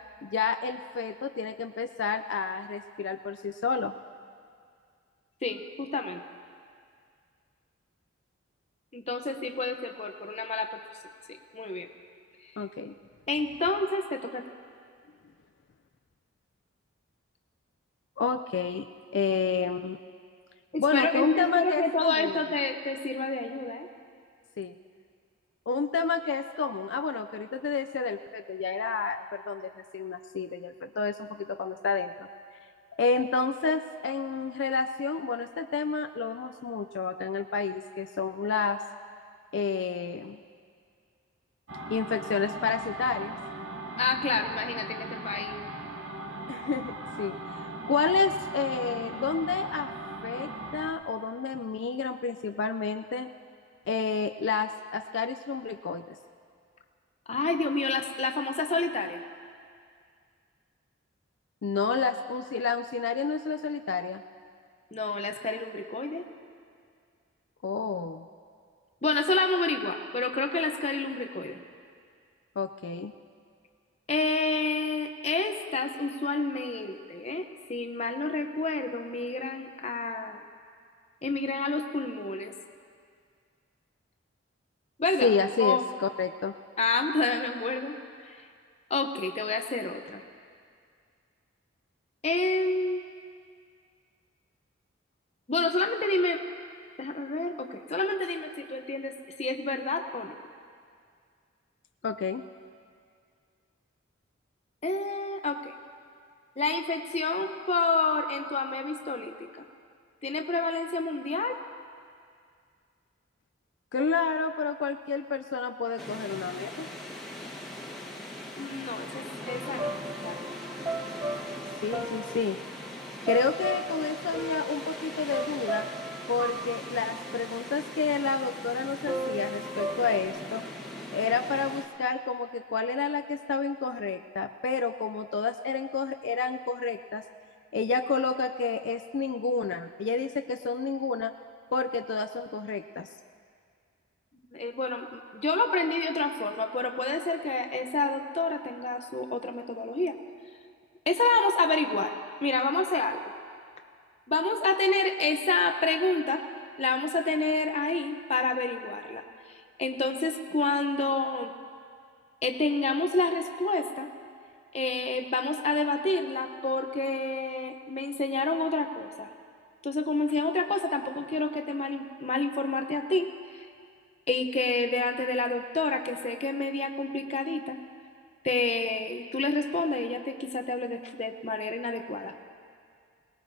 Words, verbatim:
ya el feto tiene que empezar a respirar por sí solo. Sí, justamente. Entonces sí puede ser por, por una mala perfusión. Sí, muy bien. Ok. Entonces te toca a ti. Ok. Eh, bueno, espero, un tema que, que es todo común. Esto te, te sirva de ayuda, ¿eh? Sí. Un tema que es común. Ah, bueno, que ahorita te decía del feto, ya era, perdón, de recién nacido, y el feto es un poquito cuando está dentro. Entonces, en relación, bueno, este tema lo vemos mucho acá en el país, que son las eh, infecciones parasitarias. Ah, claro, imagínate en este país. Sí. ¿Cuáles, eh, dónde afecta o dónde migran principalmente eh, las Ascaris lumbricoides? Ay, Dios mío, las, la famosa solitaria. No, las, la uncinaria no es la solitaria. No, la Ascaris lumbricoides. Oh. Bueno, eso la vamos a averiguar, pero creo que la Ascaris lumbricoides. Ok. Eh, estas usualmente, ¿eh? si mal no recuerdo, migran a, emigran a los pulmones. ¿Verdad? Sí, así oh. es, correcto. Ah, no me acuerdo. Ok, te voy a hacer otra. Eh, bueno, solamente dime, déjame ver, ok, solamente dime si tú entiendes si es verdad o no. Ok. Eh, ok. La infección por entoameba histolítica, ¿tiene prevalencia mundial? Claro, pero cualquier persona puede coger una ameba. No, esa es esa. Sí, sí, sí. Creo que con esto había un poquito de duda, porque las preguntas que la doctora nos hacía respecto a esto era para buscar como que cuál era la que estaba incorrecta, pero como todas eran, eran correctas, ella coloca que es ninguna. Ella dice que son ninguna porque todas son correctas. Eh, bueno, yo lo aprendí de otra forma, pero puede ser que esa doctora tenga su otra metodología. Esa la vamos a averiguar. Mira, vamos a hacer algo. Vamos a tener esa pregunta, la vamos a tener ahí para averiguarla. Entonces, cuando eh, tengamos la respuesta, eh, vamos a debatirla porque me enseñaron otra cosa. Entonces, como me enseñaron otra cosa, tampoco quiero que te mal, mal informarte a ti y que delante de la doctora, que sé que es media complicadita, te, tú le respondas y ella te, quizá te hable de, de manera inadecuada.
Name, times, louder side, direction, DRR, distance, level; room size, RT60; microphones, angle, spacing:
voice 1, 0.2-3.9 12.6-12.9 18.2-18.8 19.1-20.0 20.8-22.4 24.6-24.7 25.7-32.3 33.0-38.8 39.5-40.4 41.9-43.4 46.5-49.9 50.2-53.3 53.9-56.0 61.6-64.2 67.6-68.2 72.6-73.1 85.2-86.5 102.0-102.4 113.9-116.9 121.8-122.6 123.3-125.9 126.3-130.6 131.1-137.2 137.7-141.3 141.7-143.1, left 5 dB, 65° left, 7 dB, 0.4 m, -29 dB
voice 2, 5.4-6.2 8.9-10.7 11.5-11.9 13.3-14.4 20.7-23.9 44.0-45.6 57.3-59.2 64.9-66.3 69.0-71.6 74.1-80.5 81.2-82.5 85.0-85.3 85.6-85.8 86.8-88.0 88.9-90.2 92.2-93.0 95.5-96.4 97.0-99.1 99.4-100.3 104.8-105.7 106.6-109.5 110.2-111.6 118.6-119.9 120.2-120.4 144.5-150.1 151.1-152.1 152.4-153.2 154.3-156.4 156.8-159.2 159.5-161.5 162.4-164.1 164.7-169.3 169.8-173.3 174.3-177.8 178.4-182.3, left 3 dB, 35° left, 6 dB, 0.8 m, -29 dB
sound 1, 41.7-50.9, right 1 dB, 75° right, 1.0 m, -39 dB
sound 2, 116.0-131.8, left 1 dB, ahead, 1.4 m, -41 dB
sound 3, 119.5-128.3 129.1-130.2, right 1 dB, 20° right, 0.8 m, -36 dB
26.0 x 19.0 x 2.7 m, 2.2 s
head